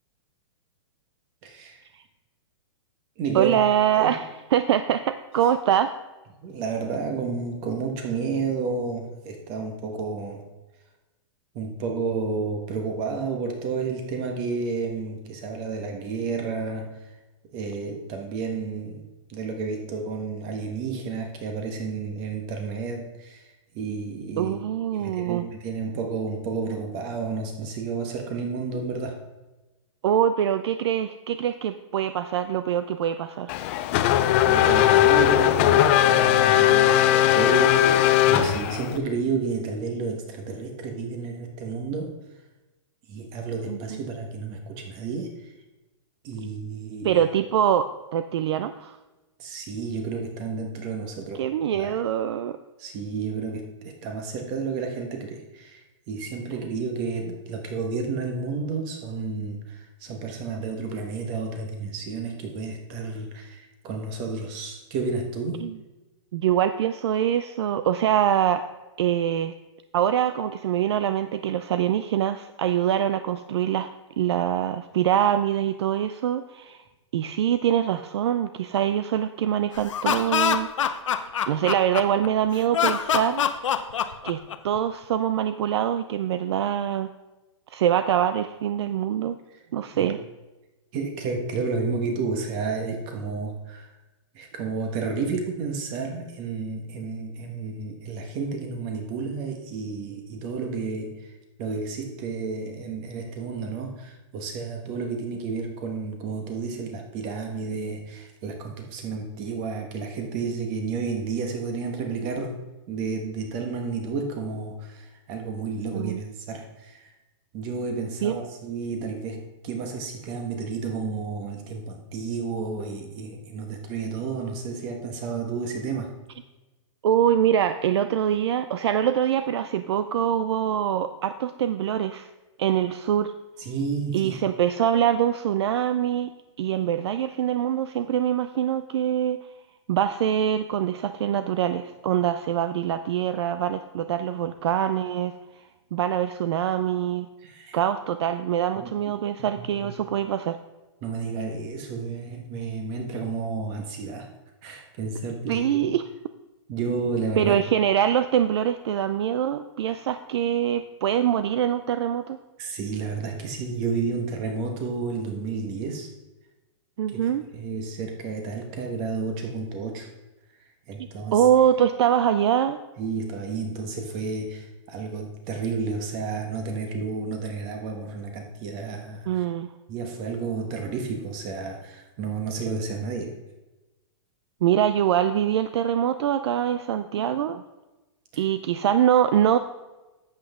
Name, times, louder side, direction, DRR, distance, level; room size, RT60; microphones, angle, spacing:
voice 1, 1.4-1.8 3.2-3.6 3.9-4.1 6.4-10.4 11.5-17.0 17.5-19.0 19.3-23.5 23.7-24.6 24.9-29.2 34.4-37.0 37.3-42.1 43.1-45.3 46.2-47.1 49.4-51.4 51.7-51.9 52.8-55.8 56.1-65.6 89.9-90.2 90.9-93.9 94.3-101.3 101.6-112.6 112.9-117.1 117.5-126.1 133.6-134.4 147.4-147.8 148.8-148.9 149.8-149.9 151.0-154.3 154.6-155.8 156.7-157.6 162.6-166.1 167.1-167.2 167.5-170.1 170.9-171.4 173.0-179.4 179.9-183.3 188.3-188.4, right 4 dB, 30° right, 4 dB, 1.4 m, -31 dB
voice 2, 3.3-5.9 24.4-25.5 30.0-33.5 43.7-44.0 47.0-49.0 51.4-52.6 65.6-65.8 66.3-68.6 69.0-69.5 69.9-76.8 77.1-80.7 81.5-83.4 84.2-84.4 84.6-87.1 87.7-89.4 89.7-90.2 115.9-116.2 118.2-118.4 127.0-132.3 132.6-133.3 134.1-136.3 136.6-139.4 139.9-145.3 145.9-147.3 147.7-150.6 155.5-156.0 157.4-162.4 167.0-167.4 171.3-172.8 179.3-179.7 184.6-187.6 188.4-189.6, right 10 dB, 60° right, 10 dB, 0.5 m, -24 dB
Race car auto racing / Accelerating revving vroom, 33.5-39.0, left 12 dB, 25° left, 0.3 m, -19 dB
Laughter, 79.8-82.3 82.7-84.8, left 8 dB, 90° left, 0.8 m, -24 dB
11.0 x 8.1 x 3.7 m, 1.1 s
hypercardioid pair, 165°, 16 cm